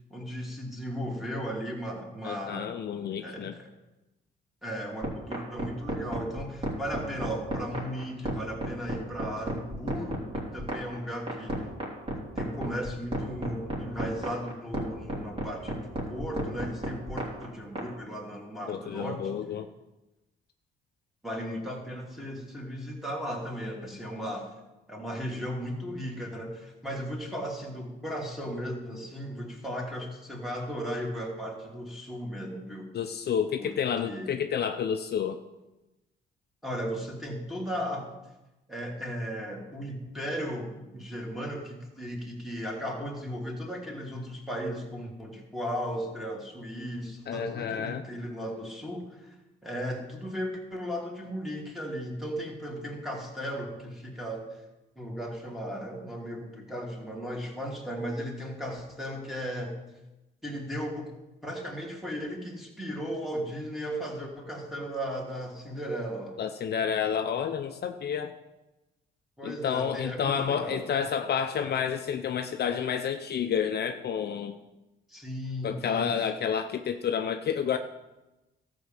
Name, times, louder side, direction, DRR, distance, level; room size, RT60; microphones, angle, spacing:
voice 1, 0.1-2.7 3.2-3.7 4.6-11.7 12.1-19.3 21.2-24.5 24.9-32.9 33.6-33.7 34.0-34.3 36.6-38.1 38.7-49.3 49.6-54.6 55.0-59.8 60.4-61.1 61.4-66.4 69.4-70.8 75.1-76.2, equal, ahead, -1 dB, 2.7 m, -36 dB
voice 2, 2.2-3.6 18.7-19.7 32.9-35.4 47.3-48.0 66.4-68.3 69.4-74.6 75.6-77.8, left 7 dB, 55° left, 7 dB, 0.6 m, -30 dB
sound 1, 5.0-17.9, right 1 dB, 30° right, 3.4 m, -32 dB
13.0 x 5.3 x 7.4 m, 1.0 s
cardioid pair, 90°, 20 cm